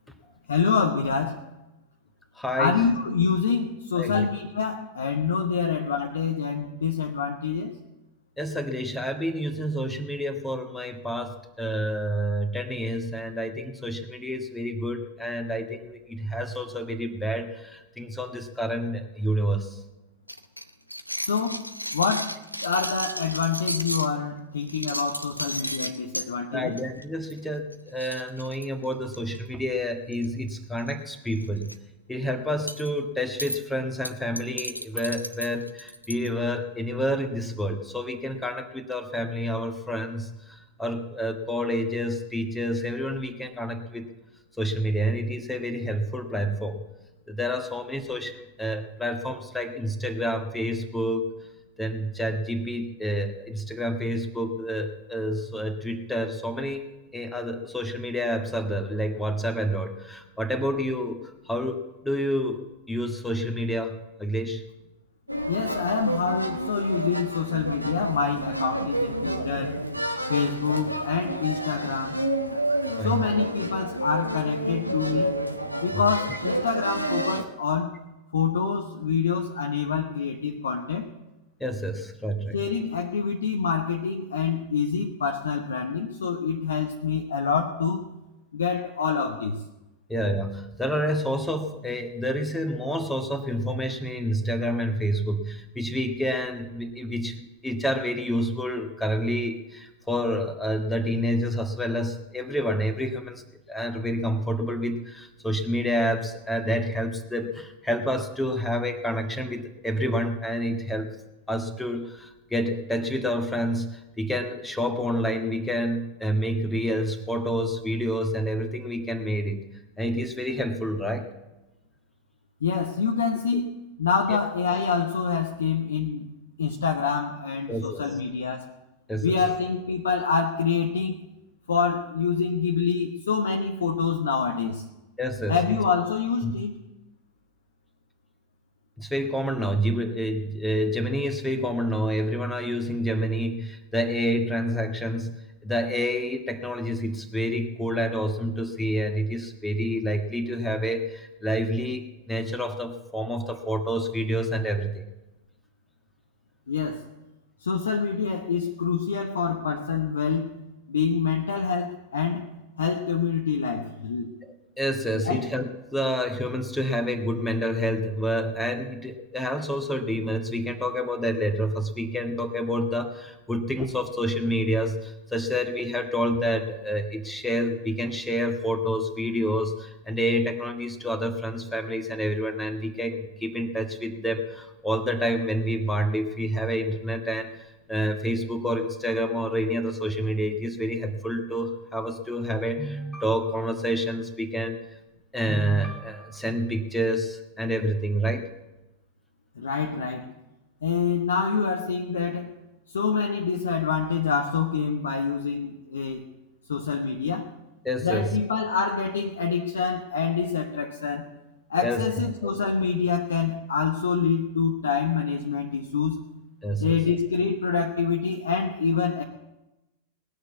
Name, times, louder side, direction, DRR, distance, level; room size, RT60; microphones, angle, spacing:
voice 1, 0.5-1.4 2.6-7.7 21.2-22.3 22.6-26.7 65.5-69.8 70.3-72.2 73.0-75.4 75.8-78.0 78.3-81.1 82.5-88.0 88.5-89.6 122.6-123.7 124.0-126.3 126.6-128.7 129.2-131.2 131.7-134.8 135.5-136.8 156.7-157.0 157.6-160.5 160.9-162.4 162.8-164.3 165.2-165.4 199.6-200.3 200.8-202.5 202.9-206.2 206.7-207.5 208.0-211.3 211.7-216.2 216.8-219.2, left 6 dB, 70° left, 3 dB, 1.0 m, -26 dB
voice 2, 2.4-2.8 4.0-4.3 8.4-19.8 26.5-31.7 32.1-44.1 44.6-46.8 47.3-51.3 51.8-56.8 57.1-64.6 73.0-73.3 75.9-76.3 81.6-82.6 90.1-103.4 103.7-111.1 111.5-119.7 120.0-121.3 123.5-123.6 124.3-124.4 127.7-128.1 129.1-129.4 135.2-135.8 136.4-136.5 139.0-145.4 145.6-155.0 164.4-194.8 195.3-198.5 207.8-208.4 211.8-212.0 212.4-212.5 216.6-216.9, equal, 5° left, 5 dB, 1.5 m, -28 dB
sound 1, 20.3-24.1 24.6-26.3 26.8-27.0 27.3-27.4 27.7-27.8 28.0-29.4 30.1-30.5 30.8-30.9 31.3-31.7 32.7-32.9 33.4-33.6 34.0-36.3, equal, 90° left, 0.6 m, -33 dB
sound 2, 65.3-77.4, right 1 dB, 90° right, 1.0 m, -29 dB
19.5 x 6.7 x 8.4 m, 1.0 s
figure-of-eight pair, 90°, 0 cm